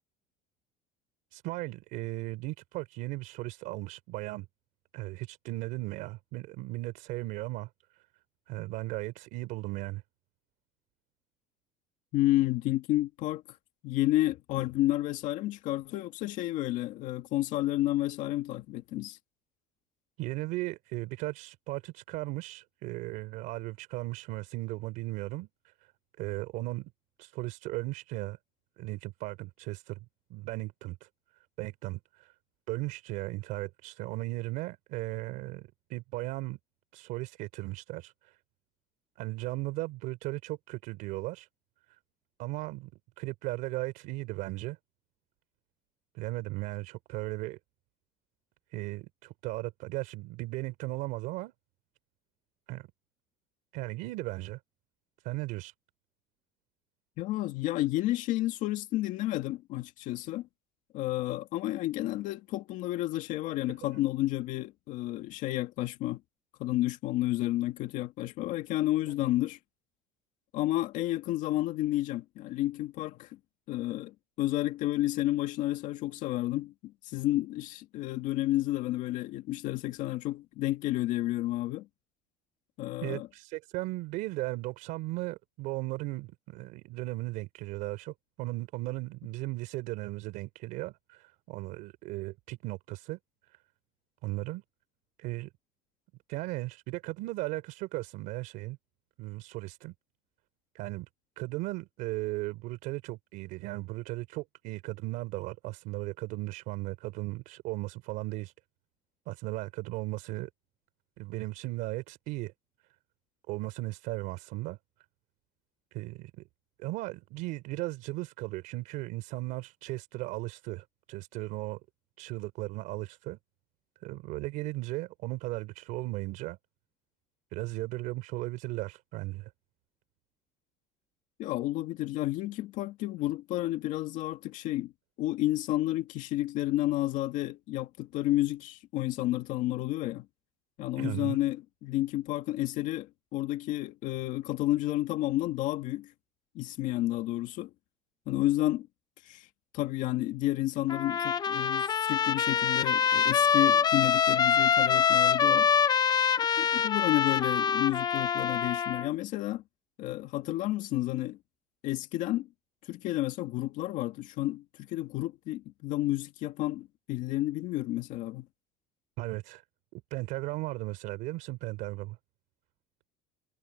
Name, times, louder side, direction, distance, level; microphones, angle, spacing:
voice 1, 1.3-4.4 4.9-7.7 8.5-10.0 20.2-25.7 26.2-26.9 27.2-28.4 28.8-30.0 30.3-31.1 31.6-32.3 32.7-36.6 36.9-38.4 39.2-41.5 41.9-42.0 42.4-42.9 43.2-44.8 46.1-47.6 48.7-51.5 52.7-52.9 53.7-54.6 55.2-55.7 63.7-63.8 83.0-93.2 94.2-94.6 95.2-95.5 96.3-98.8 99.2-99.9 100.7-101.1 101.4-108.5 109.3-110.5 111.2-112.5 113.5-114.8 115.9-116.4 116.8-121.8 122.2-123.4 124.0-126.6 127.5-129.5 141.0-141.4 169.2-169.6 170.1-172.2, right 20 dB, 70° right, 3.3 m, -36 dB
voice 2, 12.1-13.4 13.8-19.2 57.2-60.5 60.9-66.2 66.6-69.6 70.5-73.4 73.7-81.9 82.8-83.3 131.4-134.9 135.2-140.3 140.8-146.1 146.5-147.7 148.3-148.9 149.2-149.5 149.7-155.7 156.4-159.6 160.0-161.4 161.8-162.5 162.8-168.5, left 16 dB, 65° left, 2.0 m, -31 dB
Trumpet, 150.9-159.1, left 7 dB, 30° left, 0.7 m, -25 dB
cardioid pair, 125°, 14 cm